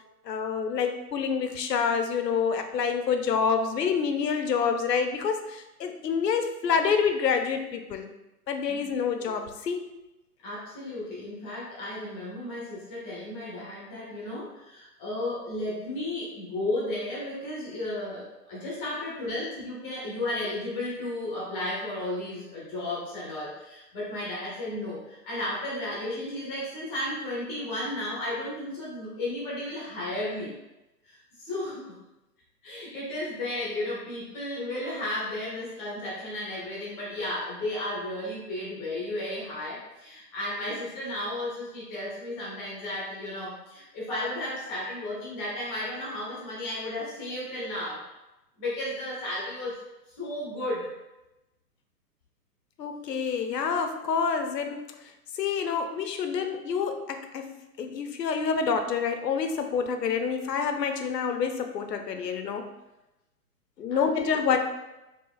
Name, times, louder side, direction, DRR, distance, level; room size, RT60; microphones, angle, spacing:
voice 1, 0.3-8.1 8.5-9.9 52.8-54.9 55.3-57.5 57.8-62.7 63.8-64.6, left 6 dB, 85° left, 6 dB, 0.6 m, -27 dB
voice 2, 10.4-30.5 31.0-32.0 32.6-48.0 48.6-50.9 63.9-64.0, left 1 dB, ahead, -18 dB, 0.4 m, -34 dB
4.9 x 2.4 x 2.4 m, 0.97 s
hypercardioid pair, 130°, 48 cm